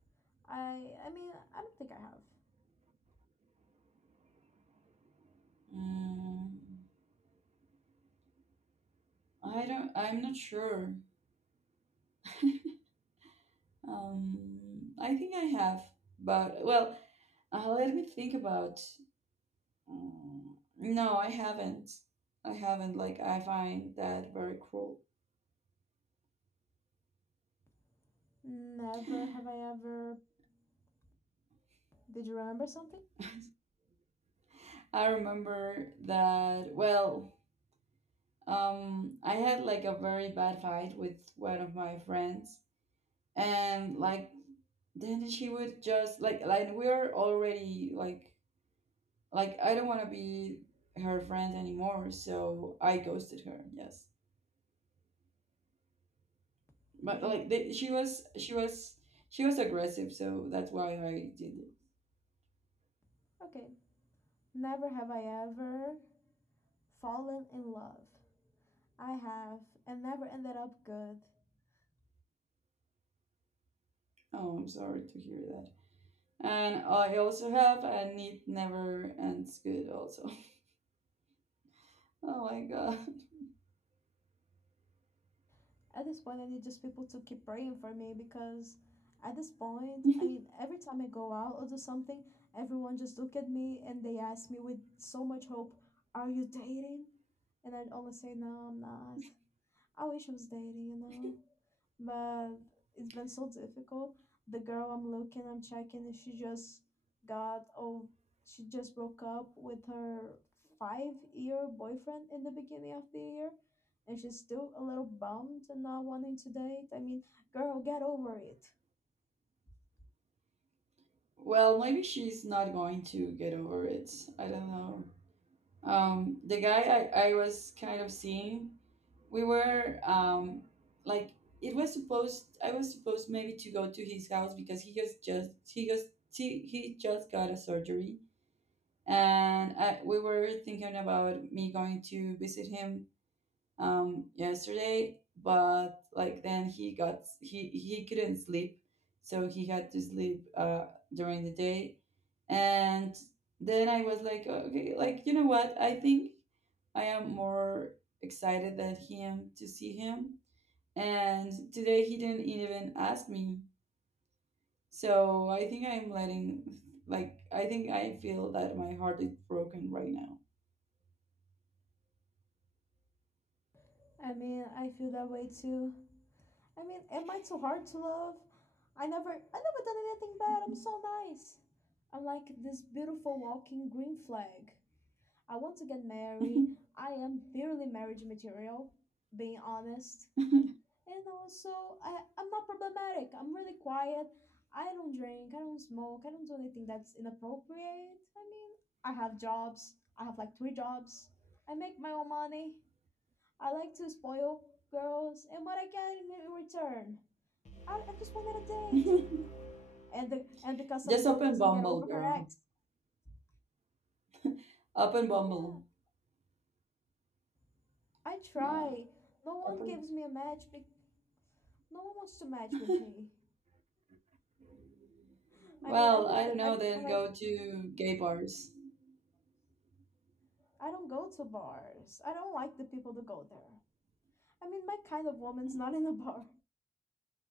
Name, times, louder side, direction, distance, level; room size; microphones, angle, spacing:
voice 1, 0.5-2.2 28.4-30.2 32.1-33.0 57.1-57.5 63.4-63.9 64.5-66.1 67.0-68.0 69.0-71.2 85.9-88.8 89.2-95.9 96.1-97.2 97.6-99.4 100.0-101.4 102.0-102.7 103.0-104.1 104.5-106.8 107.2-108.1 108.5-110.4 110.8-113.6 114.1-118.5 173.7-176.1 176.8-178.6 179.0-181.6 182.1-184.8 185.5-186.6 187.0-188.9 189.3-190.3 191.1-194.5 194.7-198.8 199.0-201.3 201.7-202.8 203.6-207.2 207.9-209.0 210.1-212.4 215.5-215.8 218.2-220.9 221.9-223.2 225.5-226.3 226.6-227.2 230.8-233.8 234.6-236.5, left 1 dB, 20° left, 1.1 m, -42 dB
voice 2, 5.7-6.9 9.4-11.0 12.2-12.8 13.8-15.9 16.2-17.1 17.5-19.0 19.9-22.0 22.4-25.0 29.1-29.4 33.2-33.5 34.5-37.3 38.5-42.5 43.4-44.4 45.0-48.2 49.3-50.6 51.0-54.0 57.0-58.9 59.3-61.7 74.3-75.7 76.4-80.5 82.2-83.5 90.0-90.4 99.2-99.3 101.2-101.3 121.4-125.1 125.8-128.8 129.3-130.6 131.0-131.3 131.6-136.0 136.3-138.2 139.1-143.0 143.8-148.7 149.3-151.9 152.5-153.3 153.6-156.3 156.9-157.9 158.2-160.4 161.0-163.6 164.9-166.8 167.1-170.4 180.7-180.8 186.4-186.7 190.4-190.8 208.9-209.5 211.1-212.3 214.4-215.8 218.6-218.8 219.6-220.0 222.7-223.1 225.8-228.9, right 4 dB, 60° right, 0.6 m, -33 dB
sound 1, 207.6-210.7, right 3 dB, 65° left, 0.9 m, -49 dB
3.1 x 2.6 x 2.3 m
cardioid pair, 50°, 13 cm